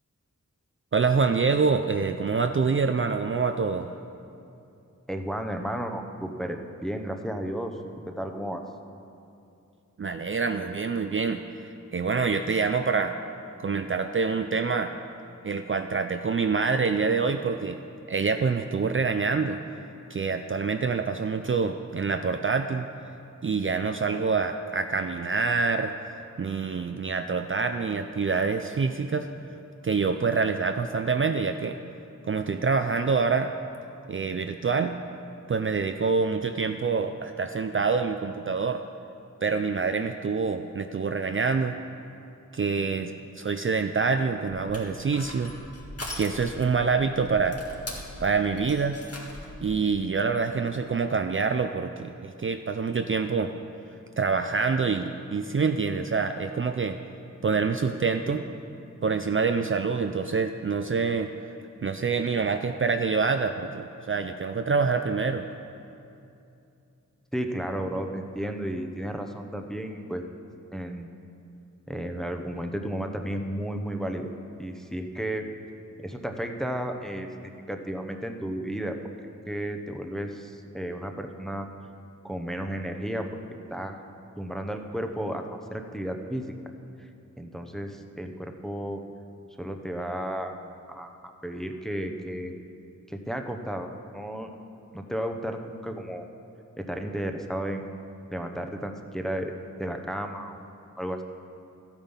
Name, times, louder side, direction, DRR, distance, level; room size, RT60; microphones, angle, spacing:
voice 1, 0.9-3.9 10.0-13.2 13.6-14.9 15.4-17.8 18.1-19.6 20.1-22.8 23.4-25.9 26.4-29.3 29.8-31.8 32.3-33.5 34.1-34.9 35.5-38.8 39.4-41.7 42.5-45.5 46.2-47.6 48.2-49.0 49.6-53.5 54.2-57.0 57.4-58.4 59.0-61.3 61.8-65.5, right 5 dB, 40° right, 7 dB, 0.4 m, -26 dB
voice 2, 5.1-7.8 8.1-8.6 58.3-58.4 67.3-70.3 70.7-71.1 71.9-74.3 74.6-75.5 76.0-79.0 79.5-81.7 82.2-83.3 83.7-84.0 84.4-86.5 87.0-87.1 87.4-89.0 89.6-90.6 90.9-92.5 93.1-94.5 94.9-96.2 96.8-97.9 98.3-100.6 101.0-101.2, right 1 dB, ahead, 4 dB, 0.8 m, -33 dB
Crushing, 44.6-49.7, left 1 dB, 50° left, 1.8 m, -41 dB
14.0 x 9.0 x 5.6 m, 2.6 s
wide cardioid pair, 90°, 32 cm